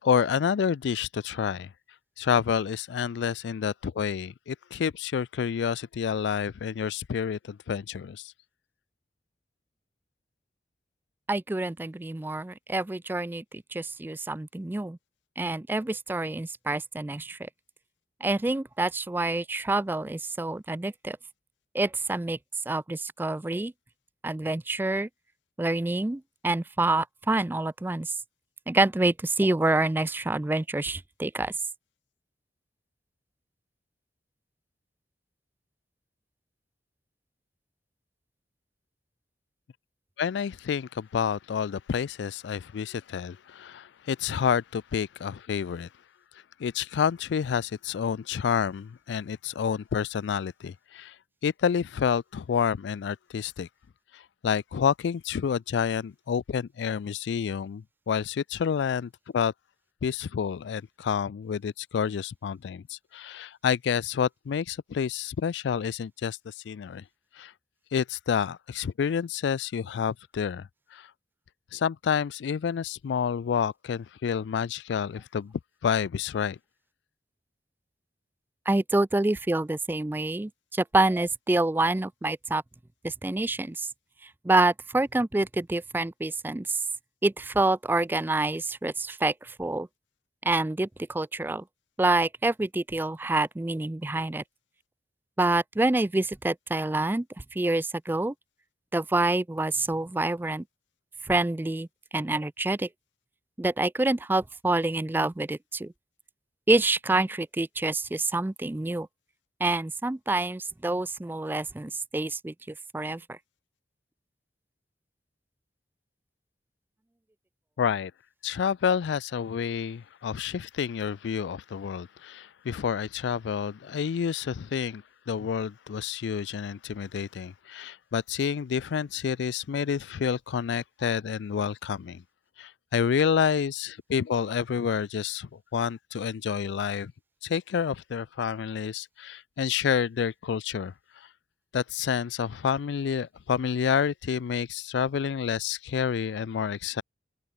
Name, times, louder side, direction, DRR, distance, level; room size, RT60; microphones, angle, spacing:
voice 1, 0.0-1.7 2.2-8.3 40.2-45.9 46.6-51.1 51.4-53.7 54.1-59.5 60.0-67.0 67.4-67.5 67.9-71.1 71.7-75.5 75.8-76.6 117.8-118.1 118.4-132.2 132.6-137.1 137.4-140.9 141.7-147.0, left 7 dB, 80° left, 0.3 m, -29 dB
voice 2, 11.3-13.4 13.7-15.0 15.4-17.5 18.2-21.2 21.7-22.4 22.7-23.7 24.2-25.1 25.6-28.1 28.7-31.5 78.7-82.6 83.0-83.9 84.2-86.8 87.2-89.9 90.4-91.6 92.0-94.4 95.4-97.3 97.5-98.3 98.9-100.6 101.2-101.9 102.1-102.9 103.6-105.9 106.7-109.1 109.6-112.5 112.9-113.4, right 2 dB, 10° right, 0.3 m, -27 dB
open air
head